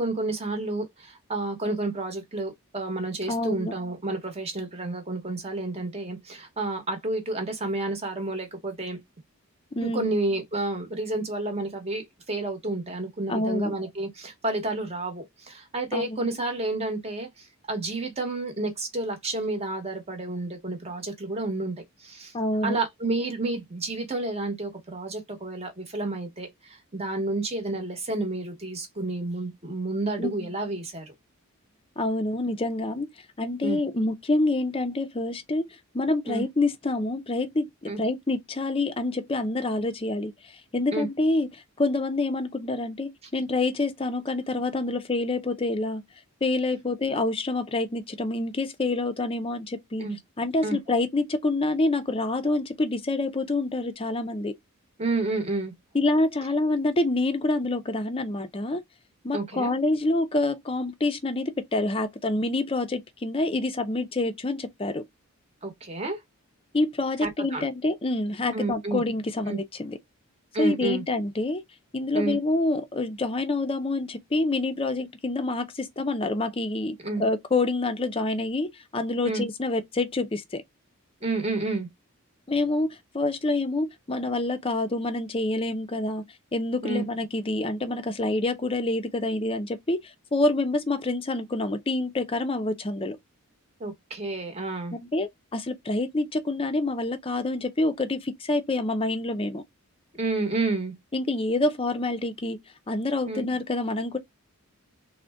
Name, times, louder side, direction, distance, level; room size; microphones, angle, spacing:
voice 1, 0.0-9.0 9.8-21.7 22.0-22.3 22.6-31.0 33.6-33.8 36.3-36.4 37.9-38.0 40.9-41.1 50.0-50.2 50.6-50.8 55.0-55.7 59.3-59.7 65.6-66.2 67.2-67.7 68.5-69.0 69.5-69.6 70.5-71.0 72.1-72.4 77.0-77.2 79.2-79.4 81.2-81.9 86.8-87.1 93.8-94.9 100.2-100.9 103.2-103.5, right 2 dB, 30° right, 1.0 m, -30 dB
voice 2, 3.3-3.7 9.7-10.1 13.3-13.7 15.9-16.2 22.3-22.8 30.2-30.5 32.0-33.1 33.4-35.7 35.9-40.3 40.7-41.5 41.8-46.0 46.4-50.1 50.4-54.5 55.9-58.8 59.2-65.0 66.7-70.0 70.6-71.6 71.9-80.6 82.5-82.9 83.1-86.3 86.5-90.0 90.3-93.2 94.9-99.6 101.1-102.6 102.9-104.2, left 2 dB, 25° left, 0.5 m, -27 dB
3.7 x 2.1 x 3.4 m
head